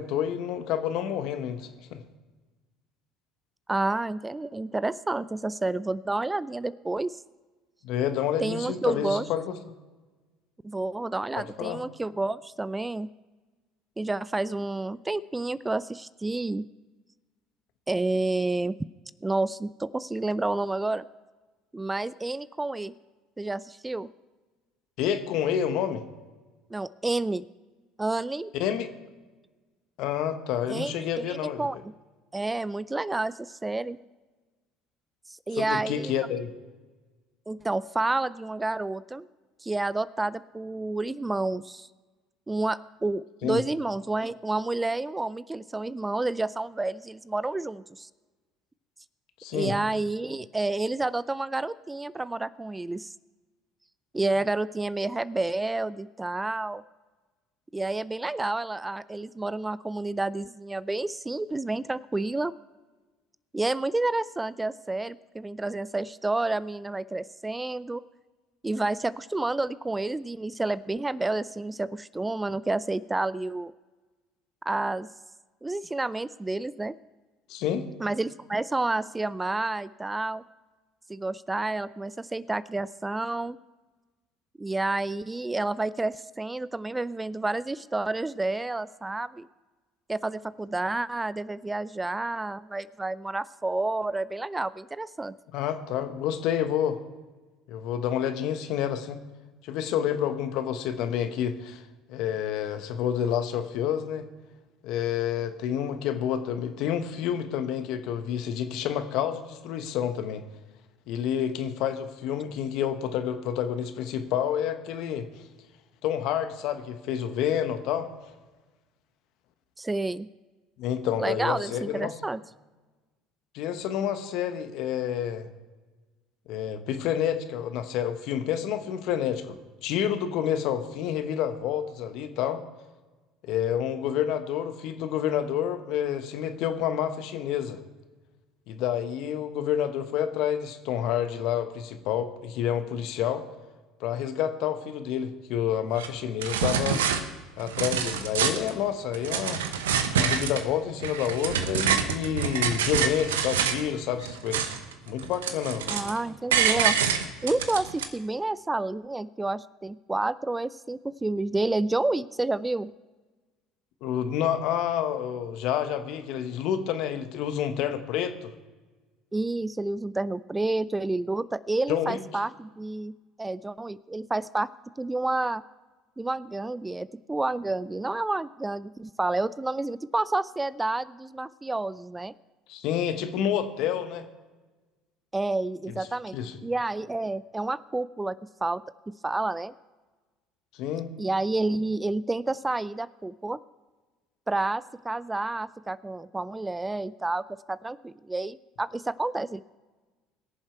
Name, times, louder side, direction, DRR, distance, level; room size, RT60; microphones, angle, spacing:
voice 1, 0.0-2.0 7.8-9.6 11.4-11.8 25.0-26.0 28.5-28.9 30.0-31.7 35.6-36.5 43.4-43.6 49.4-49.7 77.5-77.8 95.5-97.0 97.7-99.2 99.6-101.8 102.1-104.2 104.8-110.4 111.1-115.3 116.0-118.1 120.8-122.1 123.5-125.5 126.5-132.6 133.4-137.8 138.7-143.4 144.0-147.0 147.6-149.6 150.2-154.7 155.1-156.0 164.0-168.5 171.9-172.2 182.7-184.2 186.3-186.6 190.7-191.1, left 9 dB, 65° left, 9 dB, 1.1 m, -29 dB
voice 2, 3.7-7.2 8.4-9.3 10.6-13.1 14.0-16.7 17.9-18.8 19.2-21.0 21.7-22.9 23.4-24.1 26.7-27.5 28.0-28.5 30.7-31.8 32.3-34.0 35.3-36.1 37.5-39.3 39.6-41.9 42.5-48.1 49.5-53.1 54.1-56.8 57.7-62.5 63.5-68.0 68.6-73.7 74.7-75.1 75.6-77.0 78.0-80.4 81.1-83.6 84.6-89.5 90.1-95.3 119.8-120.3 121.2-122.4 155.9-157.0 157.4-162.9 169.3-173.1 173.4-174.7 175.0-175.6 176.2-182.3 185.3-186.4 186.6-189.7 191.2-193.6 194.5-199.6, right 2 dB, 15° right, 18 dB, 0.4 m, -29 dB
sound 1, 145.9-146.1 146.4-147.2 147.6-148.7 149.1-150.6 151.0-153.8 154.2-154.9 155.2-156.2 156.5-158.0, right 7 dB, 85° right, 0.8 m, -26 dB
21.0 x 7.3 x 4.5 m, 1.3 s
hypercardioid pair, 70°, 0 cm